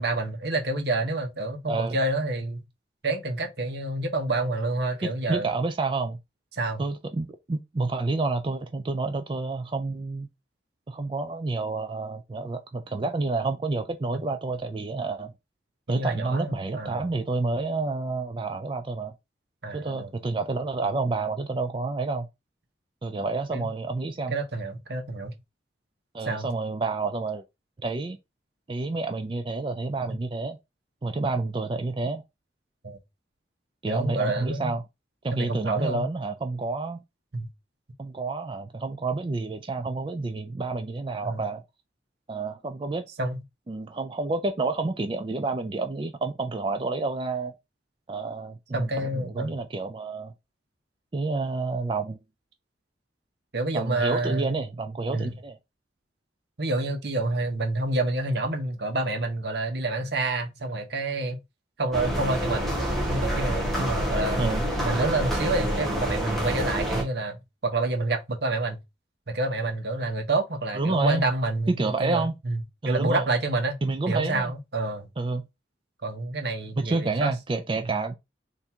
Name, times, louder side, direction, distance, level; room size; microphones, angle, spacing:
voice 1, 0.0-2.6 3.0-5.5 6.5-6.8 15.9-17.1 19.6-20.1 23.5-23.7 24.3-25.3 26.2-26.5 32.8-33.0 33.9-34.7 35.3-36.0 37.3-37.5 41.2-41.4 43.2-43.4 48.7-49.6 53.5-54.6 55.1-55.3 56.6-61.4 61.8-62.7 63.1-64.5 64.8-68.8 69.3-73.8 74.1-75.1 76.0-77.3 77.8-77.9, right 2 dB, 65° right, 1.0 m, -28 dB
voice 2, 1.7-2.0 5.0-6.2 6.8-10.3 10.9-15.3 15.9-19.1 19.7-22.3 23.0-24.3 26.1-27.4 27.8-28.2 28.7-30.6 31.0-32.2 33.8-34.8 35.2-37.0 38.0-41.6 42.3-43.1 43.7-47.5 48.1-48.9 49.2-50.3 51.1-52.2 53.7-55.6 64.4-64.7 70.7-71.3 71.7-72.3 72.8-73.3 73.8-74.5 75.2-75.4 76.8-78.1, right 3 dB, 25° right, 0.3 m, -29 dB
sound 1, 61.9-67.0, equal, ahead, 1.0 m, -27 dB
3.5 x 2.6 x 4.3 m
head